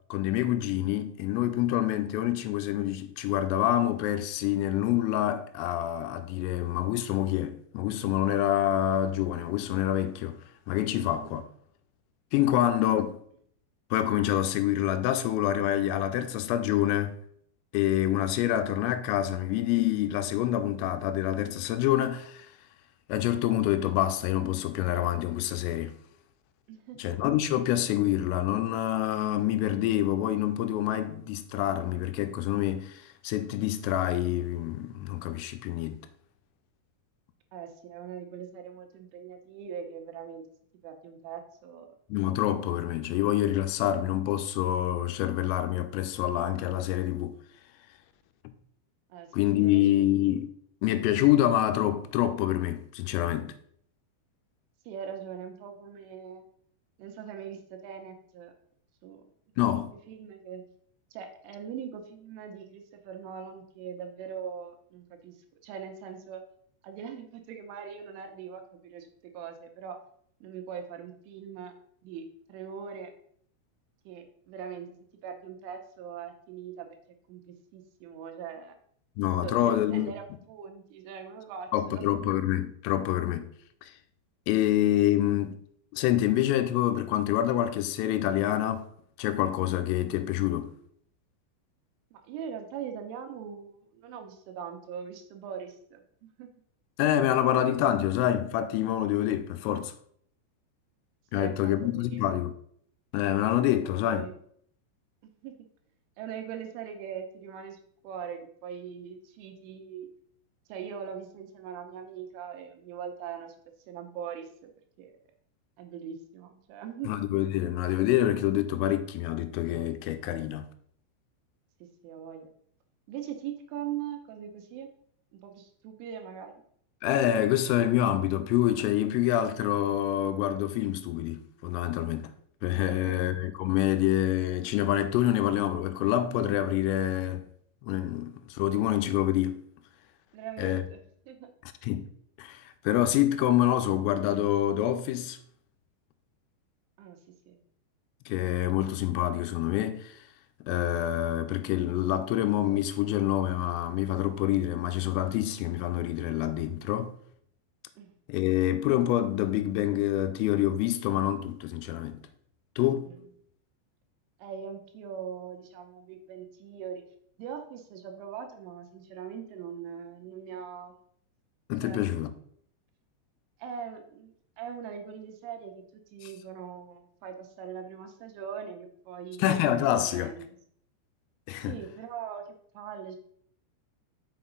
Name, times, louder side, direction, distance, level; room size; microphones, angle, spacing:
voice 1, 0.1-10.4 10.7-11.4 12.3-13.2 13.9-17.2 17.7-22.5 23.1-26.0 27.0-36.0 42.1-47.4 49.3-50.5 50.8-53.6 59.6-59.9 79.2-80.1 81.7-83.5 84.5-85.6 85.9-88.9 89.2-90.7 97.0-99.9 101.3-102.5 103.1-104.3 117.1-120.7 127.0-132.3 132.6-137.4 137.9-139.6 140.6-140.8 141.8-142.1 142.4-145.4 148.3-150.2 150.6-157.1 158.3-162.2 162.8-163.1 171.7-172.3 179.4-180.3 181.5-181.8, left 13 dB, 90° left, 3.3 m, -27 dB
voice 2, 11.0-11.3 26.7-27.0 37.5-40.4 40.8-41.9 49.1-49.9 54.9-56.5 57.0-58.5 59.0-59.3 59.9-60.6 61.1-65.4 65.6-66.4 66.8-70.0 70.4-71.7 72.0-73.1 74.1-76.9 77.3-78.8 79.4-82.4 92.1-96.5 101.3-102.3 104.0-104.4 105.4-105.6 106.2-110.1 110.7-113.6 113.9-114.7 115.0-115.2 115.8-117.1 121.8-122.5 123.1-124.9 125.3-126.6 132.9-133.2 140.3-141.5 147.0-147.2 147.5-147.6 158.0-158.2 163.1-163.2 164.4-167.0 167.4-171.0 171.8-172.0 173.6-175.8 176.1-179.6 180.1-180.6 181.6-183.2, right 8 dB, 80° right, 3.2 m, -41 dB
6.9 x 5.9 x 3.9 m
omnidirectional pair, 5.8 m